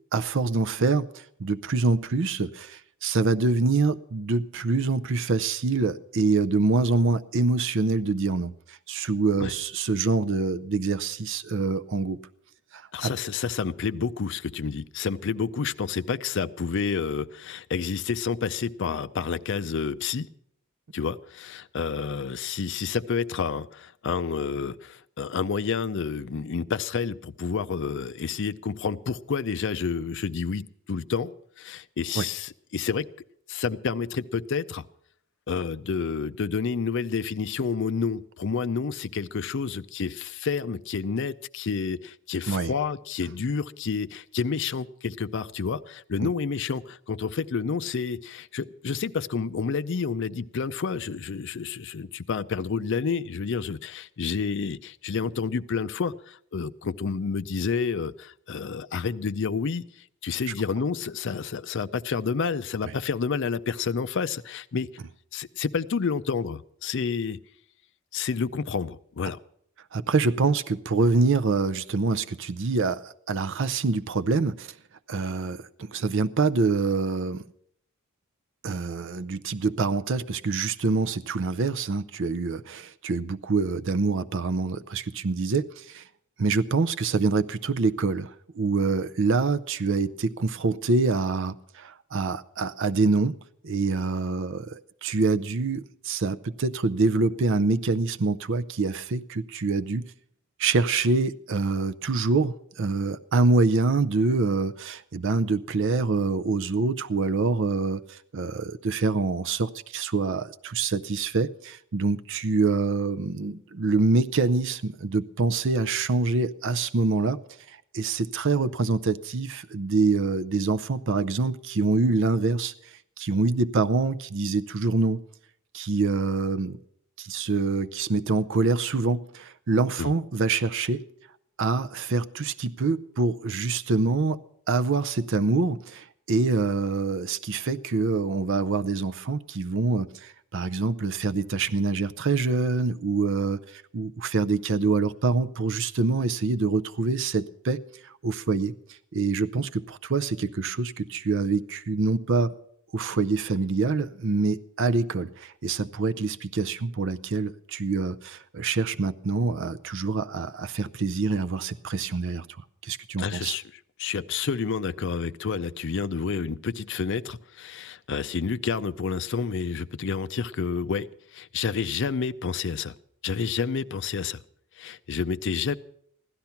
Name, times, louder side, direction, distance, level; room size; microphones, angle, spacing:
voice 1, 0.1-12.2 12.7-13.1 32.2-32.3 42.5-42.7 46.2-46.3 69.9-74.7 75.1-77.4 78.6-86.0 86.4-93.4 93.6-100.1 100.6-117.4 117.7-122.7 123.2-125.2 125.7-126.8 127.2-131.0 131.6-134.4 134.7-147.8 148.0-148.7 149.1-152.5 152.9-162.5 162.8-163.6, right 3 dB, 55° right, 0.6 m, -25 dB
voice 2, 12.9-20.3 20.9-33.1 33.5-34.8 35.5-59.9 60.2-64.9 65.3-67.4 68.1-69.4 130.0-130.1 163.2-163.6 164.0-172.9 173.2-174.4 174.8-175.8, left 5 dB, 55° left, 0.5 m, -29 dB
16.0 x 12.0 x 5.7 m
head